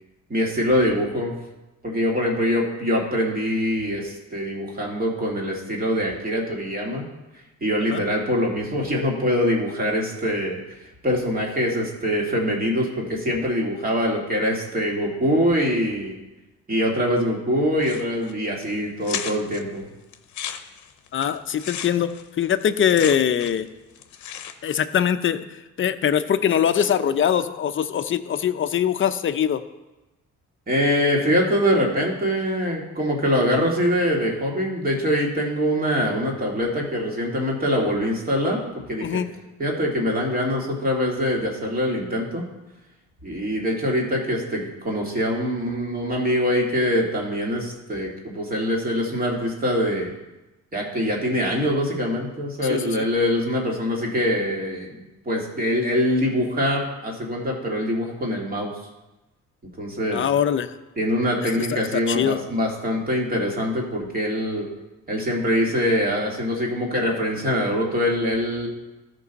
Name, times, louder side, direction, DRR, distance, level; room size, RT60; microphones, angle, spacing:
voice 1, 0.3-1.3 1.8-7.1 7.6-10.6 11.0-16.2 16.7-19.9 30.7-39.2 39.6-42.5 43.2-50.1 50.7-58.7 59.8-60.2 61.0-64.7 65.1-68.7, equal, 30° right, -2 dB, 2.4 m, -24 dB
sound 1, 17.8-18.3 18.6-18.7 19.0-19.6 20.1-23.7 23.9-24.8, left 9 dB, 70° left, 0.8 m, -34 dB
voice 2, 21.1-23.7 24.6-25.4 25.8-29.6 39.0-39.3 52.7-53.1 60.1-60.7 61.4-62.4, left 9 dB, 40° left, 10 dB, 0.6 m, -22 dB
14.0 x 5.4 x 4.1 m, 1.0 s
cardioid pair, 90°, 30 cm